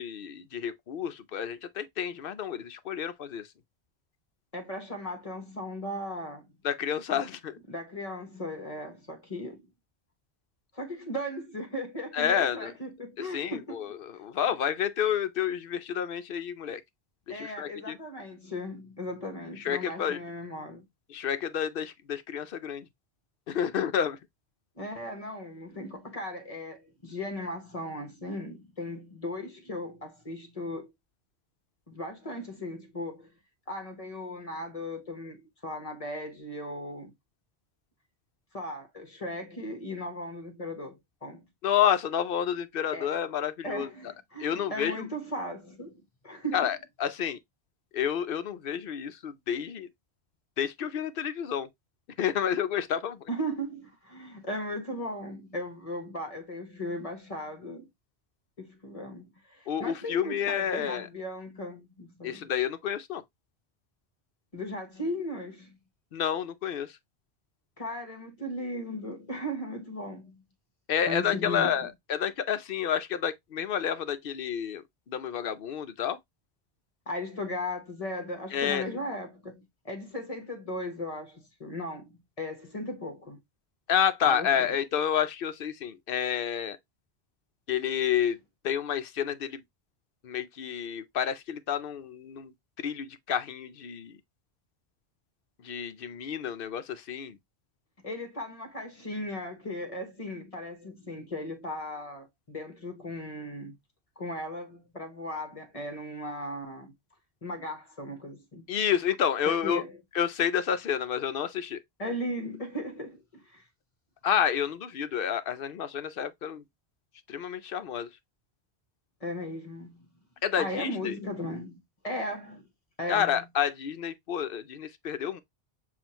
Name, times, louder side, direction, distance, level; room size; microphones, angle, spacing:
voice 1, 0.0-3.4 6.6-7.6 12.1-12.7 13.2-16.8 17.3-18.0 19.6-20.2 21.1-22.9 23.5-24.2 41.6-43.9 44.4-45.1 46.5-47.4 47.9-49.9 50.6-51.7 52.2-53.2 59.7-61.1 62.2-63.2 66.1-66.9 70.9-76.2 78.5-78.9 83.9-86.8 87.7-88.4 88.6-89.6 90.2-92.5 92.8-94.2 95.6-97.4 108.7-109.8 110.1-111.8 114.2-116.6 117.3-118.1 120.4-121.2 123.1-125.4, left 9 dB, 65° left, 0.7 m, -29 dB
voice 2, 4.5-6.5 7.1-7.2 7.7-9.7 10.7-13.9 17.3-20.9 24.8-30.9 31.9-33.3 33.7-37.1 38.5-41.5 42.9-43.1 43.6-46.7 53.3-57.9 58.6-62.5 64.5-65.7 67.8-70.4 71.0-71.9 77.1-83.4 84.2-84.7 88.2-88.3 98.0-103.8 104.2-106.9 107.4-108.7 109.4-109.9 112.0-113.6 119.2-120.1 120.6-122.7 123.0-123.4, left 1 dB, 35° left, 1.1 m, -37 dB
7.1 x 2.5 x 2.9 m
omnidirectional pair, 1.1 m